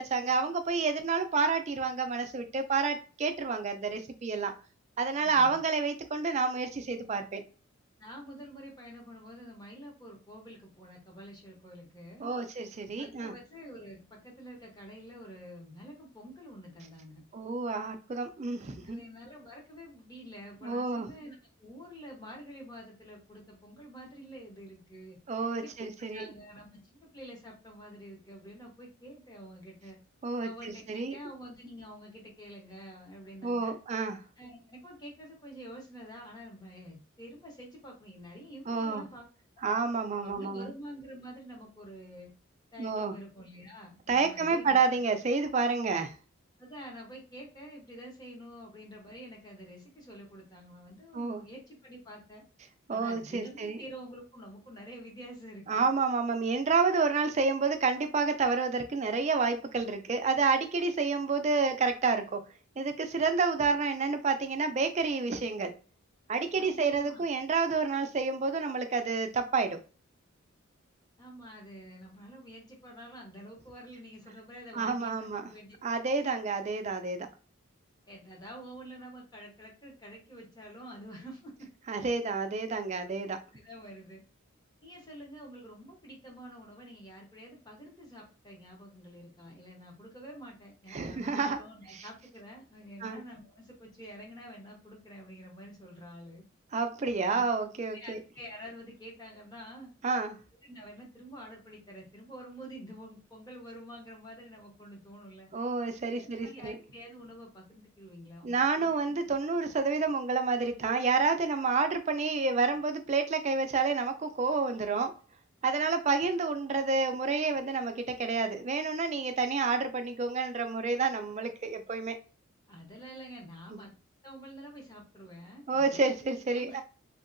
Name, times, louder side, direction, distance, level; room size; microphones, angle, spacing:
voice 1, 0.0-4.5 5.0-7.4 12.2-13.3 17.3-19.0 20.6-21.1 25.3-26.2 30.2-31.2 33.4-34.2 38.7-39.0 39.6-40.7 42.8-43.1 44.1-46.1 51.1-51.5 52.9-53.8 55.7-62.4 62.8-65.7 66.3-69.8 74.7-75.4 75.8-77.3 81.9-83.4 90.9-91.6 91.9-92.0 93.0-93.2 96.7-98.2 100.0-100.4 105.5-106.7 108.4-115.1 115.6-122.2 123.7-123.8 125.7-126.8, right 4 dB, 30° right, 0.3 m, -29 dB
voice 2, 5.1-5.6 8.0-12.3 13.0-17.2 18.8-25.2 25.6-30.0 30.4-33.8 34.4-39.2 39.6-39.7 40.2-42.3 42.7-44.8 46.6-52.4 52.9-55.9 66.5-67.2 71.2-75.8 78.1-81.5 83.5-84.2 84.8-96.4 97.3-97.4 98.0-99.9 100.6-105.5 106.1-108.9 122.7-123.9 124.2-126.0 126.5-126.8, equal, 20° left, 0.8 m, -48 dB
2.8 x 2.7 x 2.5 m
head